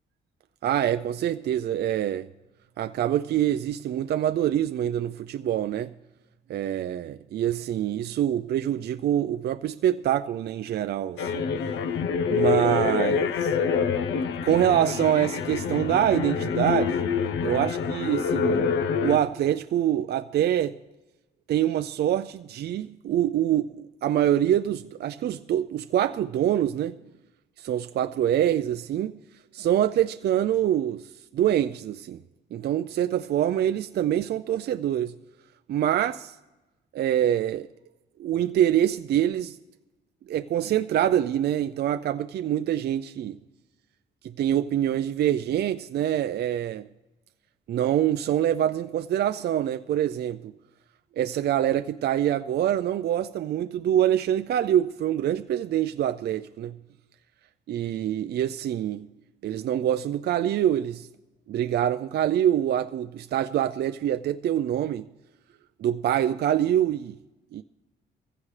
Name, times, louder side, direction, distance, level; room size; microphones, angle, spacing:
voice 1, 0.6-2.3 2.8-5.9 6.5-11.5 12.3-13.5 14.4-17.0 17.4-18.7 19.0-20.7 21.5-27.0 27.6-29.1 29.5-32.2 32.5-35.2 35.7-36.3 36.9-37.7 38.2-39.6 40.3-43.4 44.2-46.9 47.7-50.5 51.2-56.8 57.7-59.1 59.4-61.1 61.5-65.1 65.8-67.2 67.5-67.6, right 11 dB, 55° right, 0.4 m, -25 dB
sound 1, 11.2-19.2, left 6 dB, 85° left, 0.9 m, -26 dB
22.5 x 15.5 x 3.2 m
cardioid pair, 90°, 20 cm